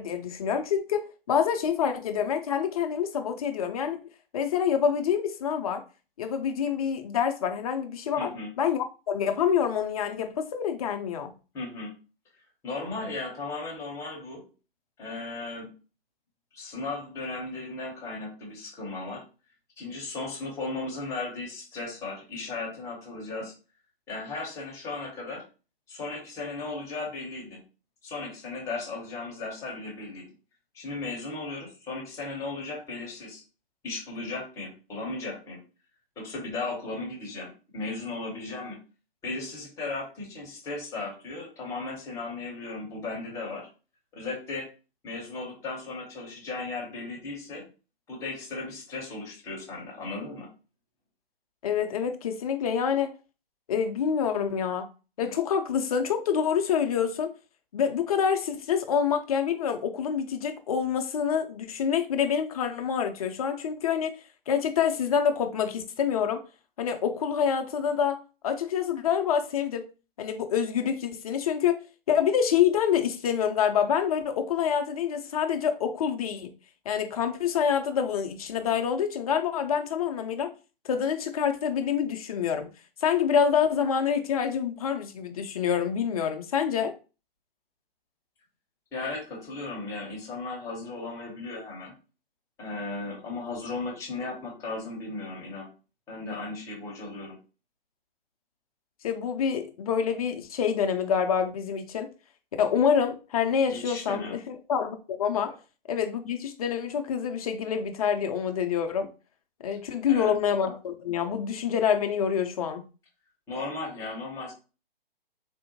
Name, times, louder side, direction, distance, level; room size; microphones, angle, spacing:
voice 1, 0.0-4.0 4.3-5.8 6.2-8.3 8.6-11.3 51.6-53.1 53.7-54.9 55.2-57.3 57.7-64.2 64.5-66.4 66.8-69.8 70.2-71.8 72.1-76.5 76.9-80.5 80.8-82.7 83.0-86.9 99.0-102.1 102.6-105.5 105.9-109.1 109.6-112.8, left 7 dB, 40° left, 0.5 m, -27 dB
voice 2, 8.2-8.5 11.5-11.9 12.6-14.4 15.0-15.7 16.5-19.2 19.8-23.5 24.1-25.4 25.9-27.6 28.0-30.3 30.7-33.4 33.8-35.6 36.2-38.8 39.2-43.7 44.1-44.7 45.0-47.7 48.1-50.5 88.9-91.9 92.6-95.7 96.1-97.4 103.7-104.4 110.1-110.4 113.5-114.5, left 3 dB, 10° left, 0.7 m, -36 dB
3.7 x 2.0 x 2.8 m
figure-of-eight pair, 135°, 30 cm